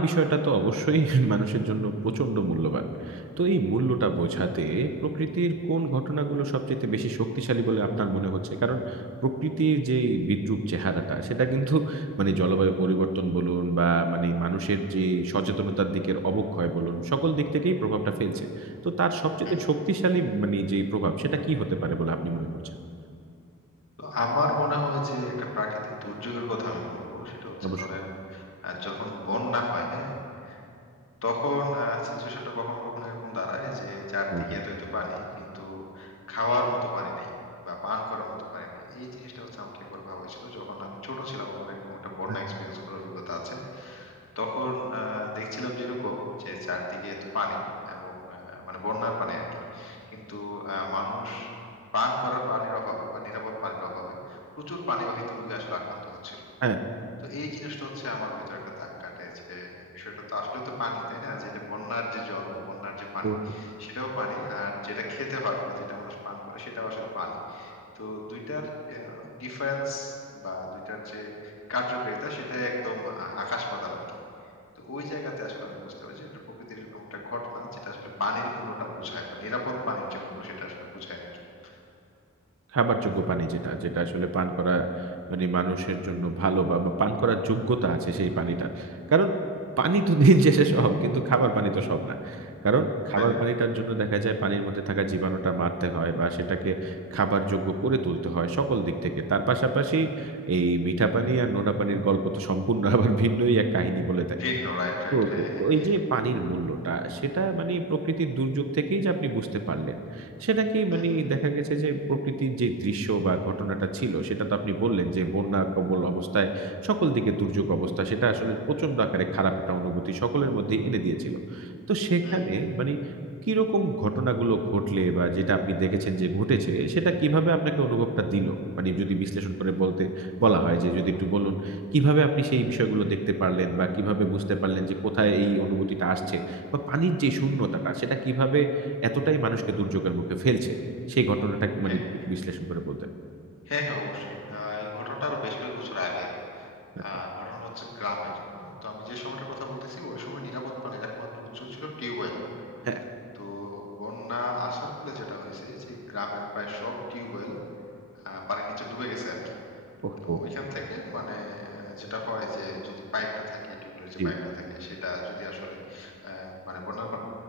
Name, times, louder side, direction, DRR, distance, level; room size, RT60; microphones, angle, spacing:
voice 1, 0.0-22.5 27.6-27.8 34.3-34.4 56.6-56.8 63.2-63.4 82.7-84.9 85.3-89.3 89.8-104.4 105.1-123.0 123.5-136.6 136.9-140.6 141.1-143.1 152.8-153.0 160.0-160.4 164.2-164.3, right 3 dB, 85° right, 9 dB, 0.6 m, -25 dB
voice 2, 24.0-30.2 30.4-30.6 31.2-37.3 37.6-51.5 51.9-56.4 57.2-74.0 74.8-81.3 93.1-93.2 104.4-105.9 110.9-111.0 122.2-122.4 141.9-142.0 143.7-146.7 147.0-152.4 153.4-157.6 158.1-159.5 160.2-167.2, left 2 dB, 75° left, 0 dB, 1.8 m, -33 dB
14.0 x 8.0 x 5.5 m, 2.4 s
head